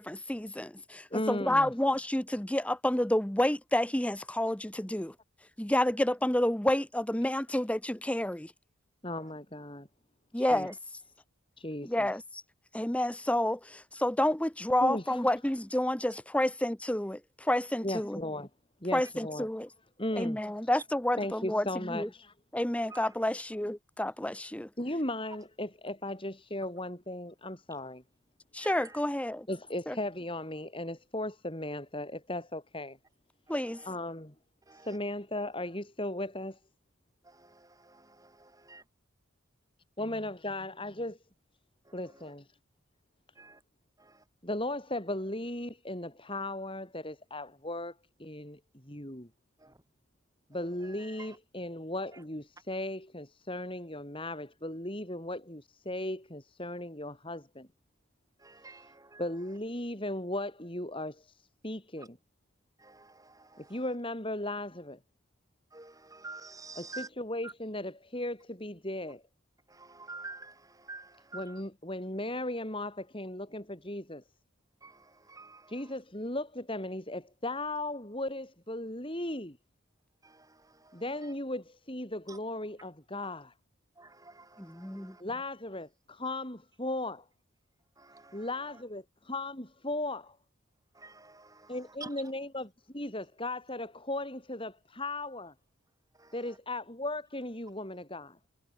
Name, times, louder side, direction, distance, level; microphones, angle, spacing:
voice 1, 0.0-5.1 5.6-8.5 10.3-10.8 11.8-12.4 12.7-18.2 18.9-19.7 20.1-22.1 22.5-24.7 28.5-29.5 29.9-30.0 33.5-33.8 84.6-85.2, left 1 dB, 5° left, 0.7 m, -29 dB
voice 2, 1.1-1.7 9.0-9.9 10.4-10.7 11.6-12.1 14.8-15.2 17.8-18.5 18.8-19.5 20.0-20.4 21.2-22.3 24.8-28.0 29.5-33.0 33.9-34.3 34.8-36.6 40.0-41.2 41.9-42.5 44.4-49.3 50.5-57.7 59.2-62.2 63.6-65.0 66.8-69.2 71.3-74.2 75.7-79.6 80.9-83.5 85.2-87.2 88.3-90.4 91.7-95.5 96.3-98.4, left 1 dB, 25° left, 5.0 m, -37 dB
voice 3, 28.6-29.0 33.5-33.9 34.7-35.0 37.2-38.8 41.9-42.0 43.4-43.6 44.0-44.2 49.6-49.8 50.8-51.4 58.4-59.2 62.0-62.1 62.8-63.8 65.7-67.1 67.4-67.5 69.7-71.6 74.8-75.8 80.2-81.3 82.3-82.4 84.0-85.4 88.0-88.5 90.9-92.2 96.2-96.3, right 3 dB, 15° right, 3.7 m, -49 dB
head